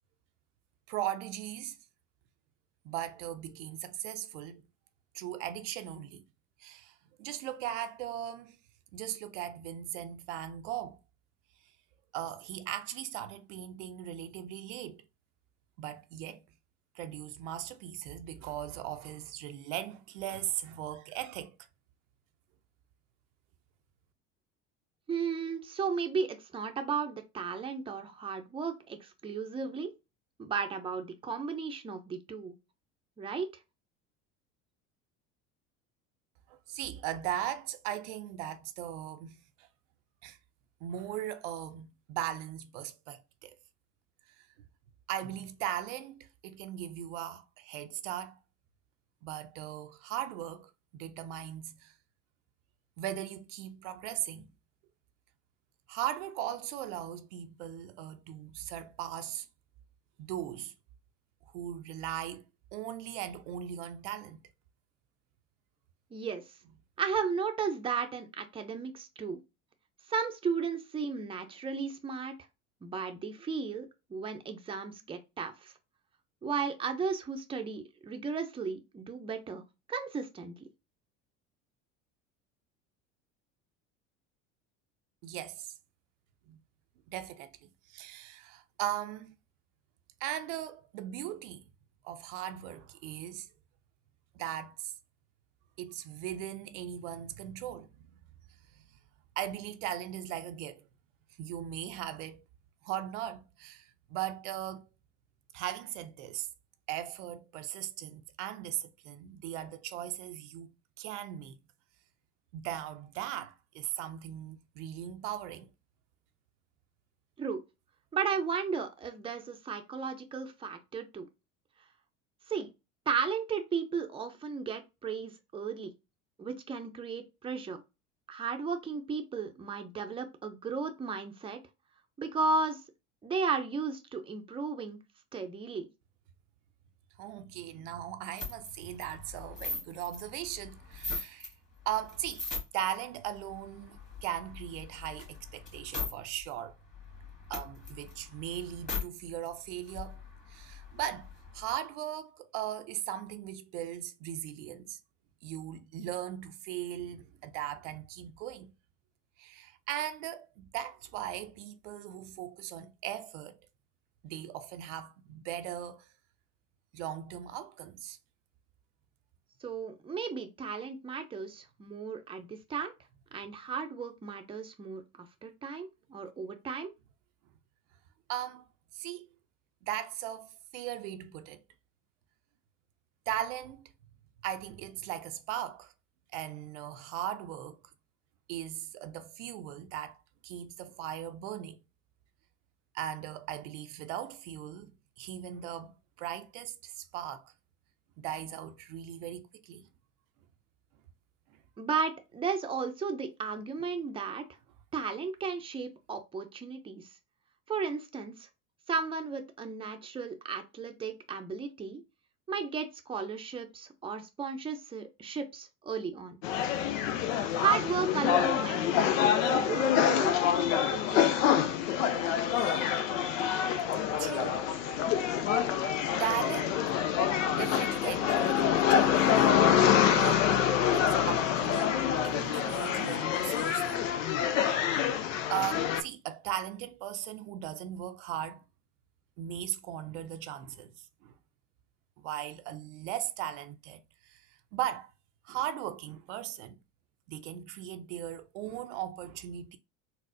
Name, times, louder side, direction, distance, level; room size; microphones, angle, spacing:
voice 1, 0.9-1.8 2.8-4.6 5.1-6.2 6.6-8.6 8.9-11.0 12.1-15.0 15.8-16.4 16.9-21.6 36.5-39.7 40.2-40.4 40.8-43.5 45.1-48.4 49.2-51.9 53.0-54.5 55.9-59.5 60.2-60.7 61.5-62.4 62.7-64.4 85.2-85.7 86.5-86.6 87.1-89.4 90.2-91.6 92.0-93.5 94.4-94.9 95.8-97.9 99.4-100.8 101.4-102.4 102.8-104.9 105.5-106.5 106.9-111.6 112.5-115.7 137.2-141.5 141.9-142.4 142.7-146.8 147.5-150.2 150.5-151.3 151.5-155.0 155.4-158.7 159.4-163.6 164.2-166.1 166.9-168.2 178.3-178.7 178.9-179.3 179.8-181.6 183.3-183.9 184.4-185.9 186.3-187.8 188.5-191.8 192.9-197.5 198.2-199.9 201.5-201.6 222.5-222.8 224.2-224.7 226.2-226.8 227.5-229.5 230.1-230.5 230.9-232.0 232.2-234.0 235.5-238.6 239.4-241.3 242.2-245.1 245.4-246.8 247.3-249.8, right 12 dB, 70° right, 0.5 m, -38 dB
voice 2, 25.1-29.9 30.4-32.5 33.2-33.5 66.1-66.4 67.0-69.4 70.1-72.3 72.8-75.7 76.4-79.6 79.9-80.7 117.4-117.6 118.1-121.3 122.5-122.7 123.1-125.9 126.4-127.8 128.3-131.6 132.2-132.8 133.2-135.0 135.3-135.9 169.6-172.9 173.3-176.9 201.8-204.5 204.9-207.1 207.7-208.5 208.9-212.0 212.5-216.4 217.6-221.3, right 5 dB, 15° right, 0.5 m, -34 dB
sound 1, 138.4-141.5 141.9-142.9 143.4-146.1 146.4-146.5 146.8-149.0 149.5-149.6 149.7-151.7, left 3 dB, 20° left, 1.7 m, -40 dB
sound 2, 216.4-236.0, left 9 dB, 85° left, 0.5 m, -26 dB
4.0 x 2.0 x 2.5 m
hypercardioid pair, 80°, 37 cm